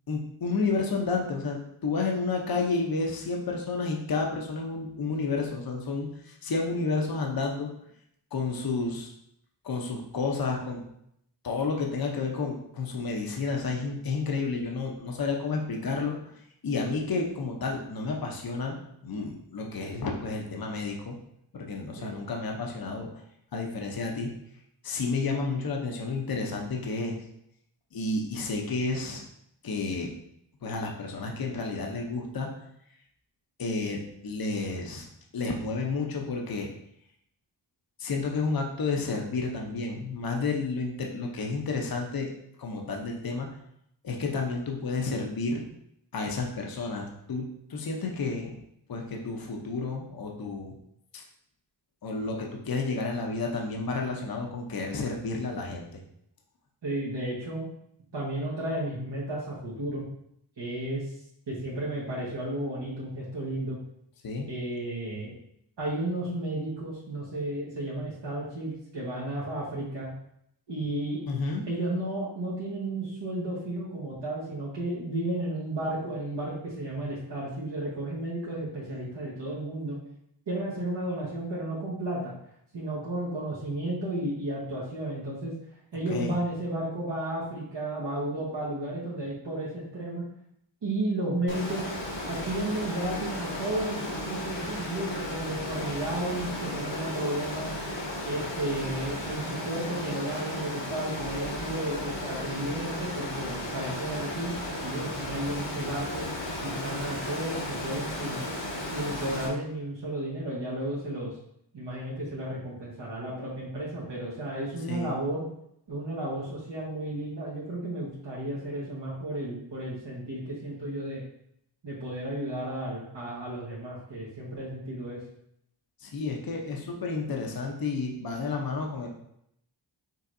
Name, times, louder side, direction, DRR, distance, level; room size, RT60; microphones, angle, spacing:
voice 1, 0.1-7.7 8.3-9.1 9.6-10.8 11.4-21.2 21.5-23.1 23.5-24.4 24.8-27.2 27.9-29.2 29.6-30.1 30.6-32.6 33.6-35.1 35.3-36.7 38.0-42.3 42.6-43.6 44.0-45.7 46.1-48.6 48.9-50.8 51.1-51.2 52.0-56.0 64.2-64.5 71.3-71.7 86.1-86.4 114.9-115.1 126.0-129.1, left 3 dB, 50° left, 1 dB, 0.8 m, -31 dB
voice 2, 56.8-57.7 58.1-60.1 60.6-61.1 61.5-63.8 64.4-65.4 65.8-70.1 70.7-71.2 71.7-80.0 80.5-82.3 82.7-85.6 85.9-90.3 90.8-91.9 92.2-97.7 98.2-106.2 106.6-108.4 108.9-111.3 111.7-115.5 115.9-121.2 121.8-125.2, right 1 dB, 65° right, -7 dB, 1.3 m, -33 dB
Water, 91.5-109.5, left 1 dB, 70° left, 1.3 m, -35 dB
5.5 x 3.1 x 2.6 m, 0.75 s
cardioid pair, 50°, 46 cm